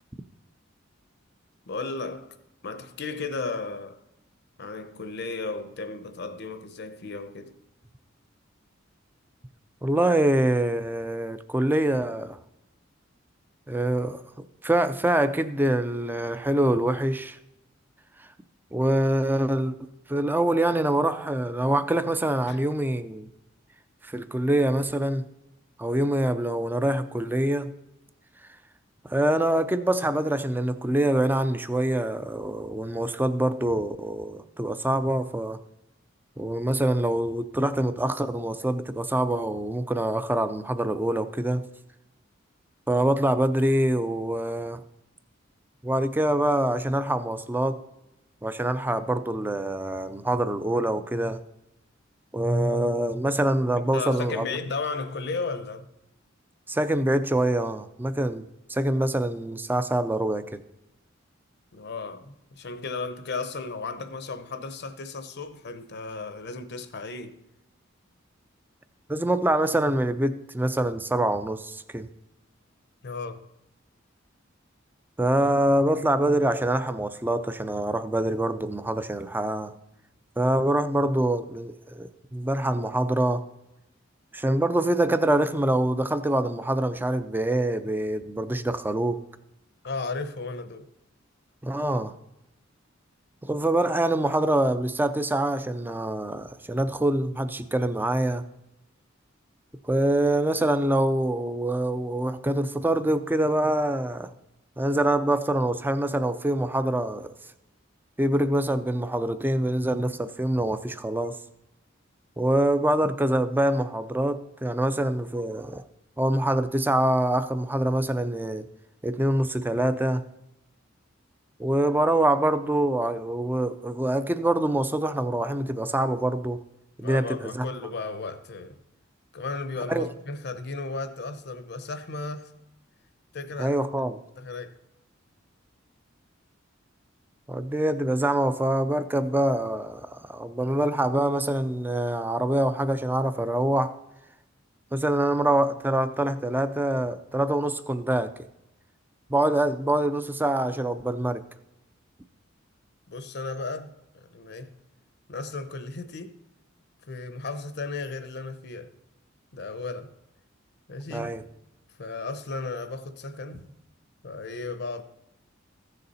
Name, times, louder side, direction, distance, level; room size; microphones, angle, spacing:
voice 1, 1.7-2.4 2.6-4.0 4.6-7.6 22.5-22.6 53.9-55.9 61.7-67.4 73.0-73.4 89.8-90.9 127.0-128.8 129.3-132.5 133.3-133.8 134.4-134.8 153.1-154.7 155.3-156.3 157.0-158.9 159.5-160.1 160.9-161.4 162.0-163.7 164.2-165.0, left 3 dB, 60° left, 0.8 m, -34 dB
voice 2, 9.8-12.4 13.7-17.4 18.7-19.7 20.1-23.3 24.0-25.3 25.8-27.7 29.0-35.6 36.4-41.7 42.9-44.8 45.8-47.8 48.4-51.4 52.3-54.5 56.7-60.6 69.1-72.1 75.2-79.7 80.4-83.4 84.3-89.2 91.6-92.1 93.4-98.4 99.8-104.3 104.8-107.3 108.2-111.4 112.4-115.8 116.2-118.7 119.0-120.2 121.6-126.6 127.0-127.7 129.9-130.1 133.6-134.2 137.5-144.0 144.9-148.3 149.3-151.4 161.1-161.4, right 1 dB, 10° right, 0.5 m, -25 dB
14.5 x 6.7 x 4.1 m
head